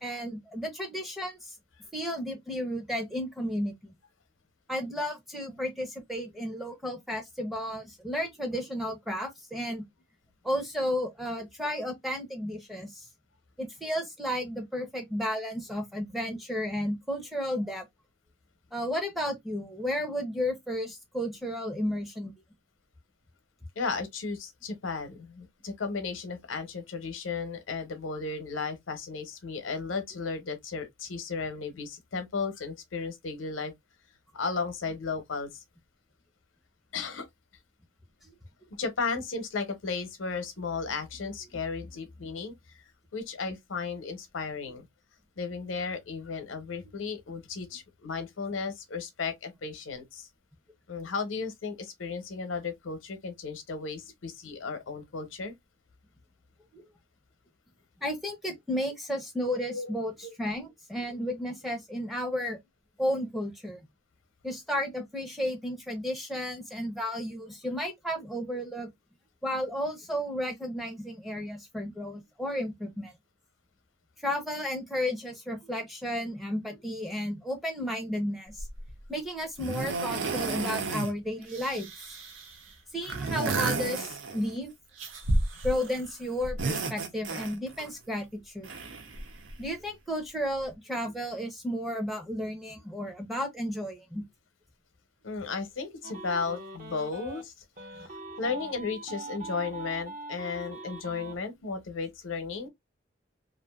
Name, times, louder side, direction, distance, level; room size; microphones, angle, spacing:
voice 1, 0.0-1.6 1.9-3.9 4.7-9.8 10.4-13.1 13.6-17.9 18.7-22.3 56.7-56.8 58.0-62.6 63.0-63.8 64.4-68.9 69.4-73.1 74.2-78.7 79.1-82.2 82.9-84.7 85.6-88.7 89.6-94.2, equal, ahead, 0.6 m, -33 dB
voice 2, 23.8-33.7 34.3-35.5 36.9-37.3 38.8-42.5 43.1-44.9 45.4-50.3 50.9-55.5 59.7-59.9 60.2-60.3 95.2-97.5 98.0-98.1 98.4-102.7, left 4 dB, 90° left, 0.7 m, -34 dB
sound 1, 78.6-78.9 79.6-81.1 81.4-82.6 83.0-84.6 85.0-86.1 86.4-87.8 88.6-89.7 90.6-90.7, right 3 dB, 80° right, 0.6 m, -32 dB
sound 2, 96.0-97.4 97.8-101.4, right 3 dB, 45° right, 0.8 m, -42 dB
2.5 x 2.4 x 2.3 m
head